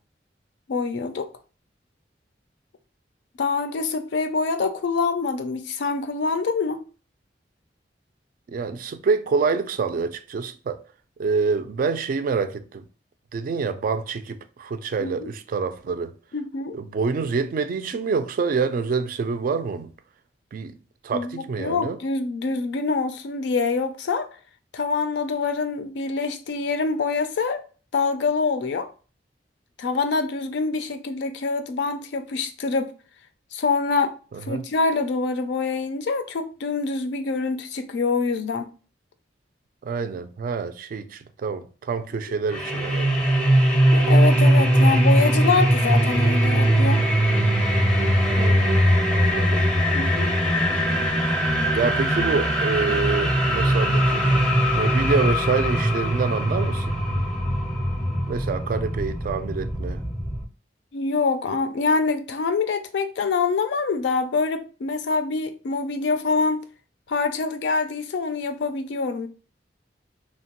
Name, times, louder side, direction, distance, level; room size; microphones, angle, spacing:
voice 1, 0.7-1.3 3.4-6.8 15.0-15.3 16.3-16.8 21.1-24.3 24.7-27.6 27.9-28.9 29.8-32.9 33.5-34.2 34.4-38.7 43.9-47.1 49.9-50.3 60.9-66.6 67.1-69.3, left 4 dB, 75° left, 0.4 m, -25 dB
voice 2, 8.5-10.8 11.2-12.8 13.3-16.1 16.7-19.9 20.5-20.8 21.0-22.0 34.5-34.6 39.8-43.1 48.4-48.8 49.1-49.7 51.7-54.2 54.7-57.0 58.3-60.0, right 5 dB, 50° right, 0.3 m, -26 dB
sound 1, 42.5-60.4, equal, 5° left, 0.5 m, -20 dB
2.9 x 2.1 x 2.9 m
head